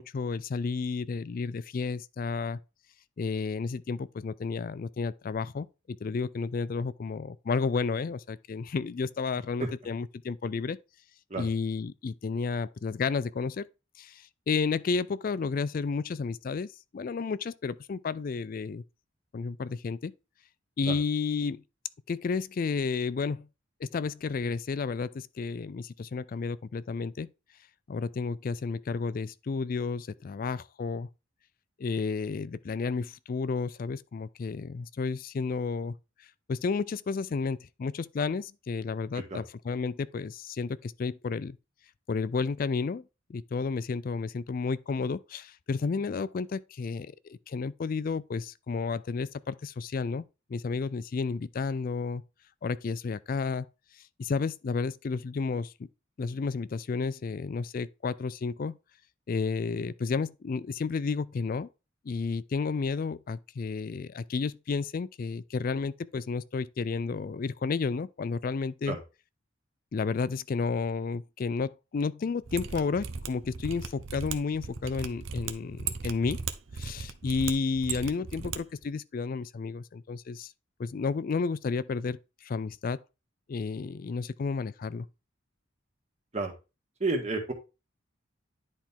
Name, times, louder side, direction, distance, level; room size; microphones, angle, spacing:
voice 1, 0.0-2.6 3.2-10.8 11.4-13.7 14.0-18.8 19.3-20.1 20.8-21.6 22.1-23.5 23.8-27.3 27.9-31.1 31.8-35.9 36.2-41.6 42.1-43.0 43.3-52.2 52.6-53.7 53.9-55.7 56.2-58.7 59.3-61.7 62.0-69.0 69.9-76.4 76.7-80.5 80.8-83.0 83.5-85.1, left 4 dB, 45° left, 0.3 m, -32 dB
voice 2, 9.3-9.7 11.3-11.5 20.8-21.0 39.1-39.4 68.9-69.0 86.3-86.5 87.0-87.5, right 3 dB, 35° right, 1.7 m, -31 dB
Mechanisms, 72.4-78.6 78.8-78.9, right 6 dB, 70° right, 0.8 m, -37 dB
10.5 x 4.4 x 3.7 m
head